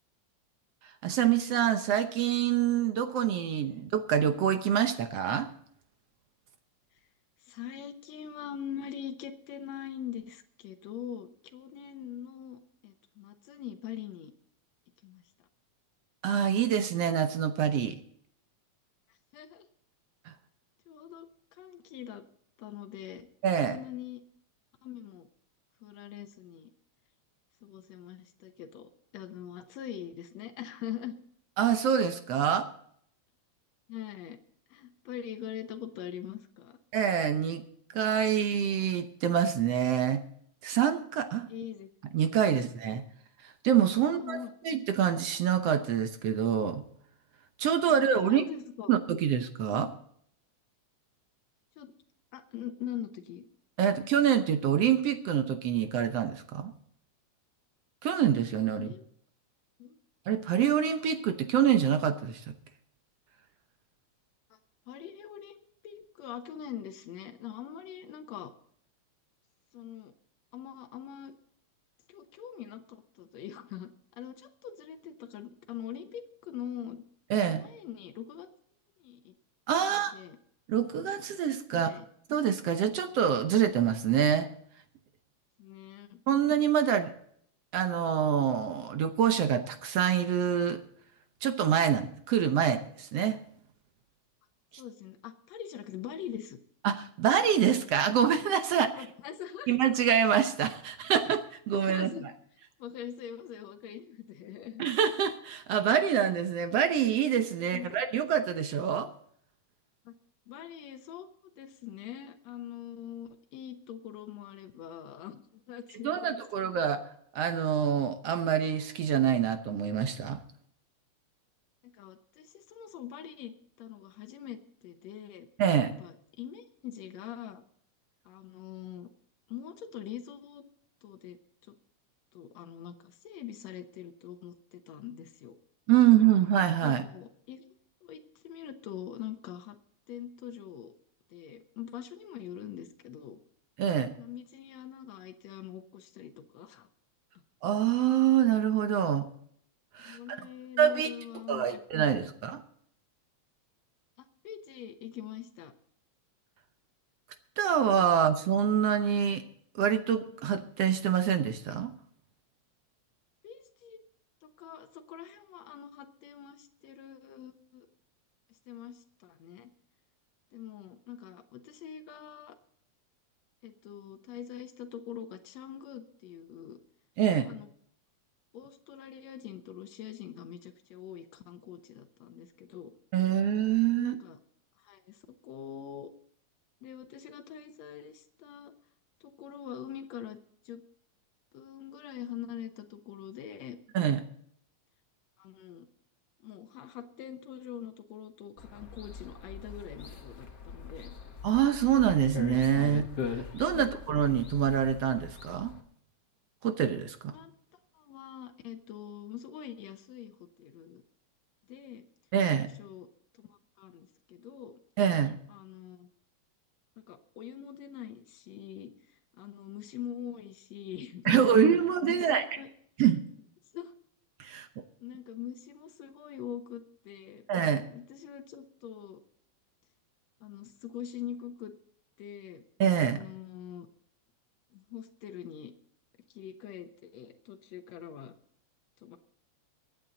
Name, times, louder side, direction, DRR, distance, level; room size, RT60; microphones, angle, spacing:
voice 1, 1.0-5.5 16.2-18.0 20.3-20.4 23.4-23.8 31.6-32.7 36.9-37.6 37.9-40.2 40.6-41.5 42.1-43.0 43.6-46.8 47.6-48.4 48.9-49.9 53.8-56.7 58.0-58.9 60.3-62.5 77.3-77.6 79.7-80.1 80.7-81.9 82.3-84.5 86.3-87.1 87.7-90.8 91.4-93.4 96.8-98.9 99.7-102.1 104.8-109.1 116.0-117.0 117.3-120.4 125.6-126.0 135.9-137.0 143.8-144.1 147.6-149.3 149.9-150.4 150.8-151.1 151.5-152.6 157.6-159.4 159.8-161.9 177.2-177.5 183.1-184.2 193.9-194.2 201.4-205.7 206.6-207.4 212.3-212.7 215.0-215.4 221.3-222.4 223.0-223.2 224.4-224.8 227.5-227.8 232.8-233.2, right 9 dB, 65° right, 9 dB, 1.8 m, -26 dB
voice 2, 7.4-14.3 15.0-15.2 19.3-19.7 20.9-22.2 22.6-23.3 23.6-24.2 24.8-25.3 25.8-26.7 27.6-31.1 33.9-34.4 34.7-36.8 41.5-41.9 42.5-42.7 44.0-44.5 47.9-48.0 48.2-48.9 49.7-49.9 51.8-51.9 52.3-53.5 58.7-59.1 59.8-60.0 64.5-64.6 64.9-68.5 69.7-70.1 70.5-71.3 72.1-73.9 74.2-77.0 77.5-78.5 79.0-79.3 79.9-80.4 81.7-82.1 85.6-86.2 94.8-96.6 99.0-99.7 101.7-102.3 102.8-104.9 107.7-108.0 110.1-110.2 110.5-111.3 111.6-116.4 121.9-125.5 126.0-127.6 128.3-129.1 129.5-130.6 131.0-131.4 131.7-131.8 132.3-135.5 136.8-137.7 138.0-139.8 140.1-140.9 141.3-143.4 144.2-146.9 150.0-151.7 152.1-152.2 154.4-155.7 163.4-164.0 164.4-167.9 168.5-169.7 170.5-172.6 173.6-176.8 177.3-177.7 178.5-182.9 184.0-184.4 184.8-186.1 186.8-188.7 189.2-190.4 190.7-190.8 191.5-193.8 195.4-195.9 196.4-201.2 203.7-203.9 207.3-207.5 207.9-211.0 211.7-212.0 212.5-213.1 213.4-214.7 215.5-216.1 217.0-218.9 219.4-221.6 222.0-222.7 223.7-223.9 225.0-227.4 227.9-229.2 230.4-231.7 232.2-232.6 233.0-233.9 234.7-235.7 236.3-238.3 239.0-239.2, left 10 dB, 70° left, 6 dB, 2.1 m, -43 dB
sound 1, 198.6-205.8, left 6 dB, 45° left, 1.5 m, -41 dB
23.5 x 9.1 x 4.0 m, 0.65 s
omnidirectional pair, 3.4 m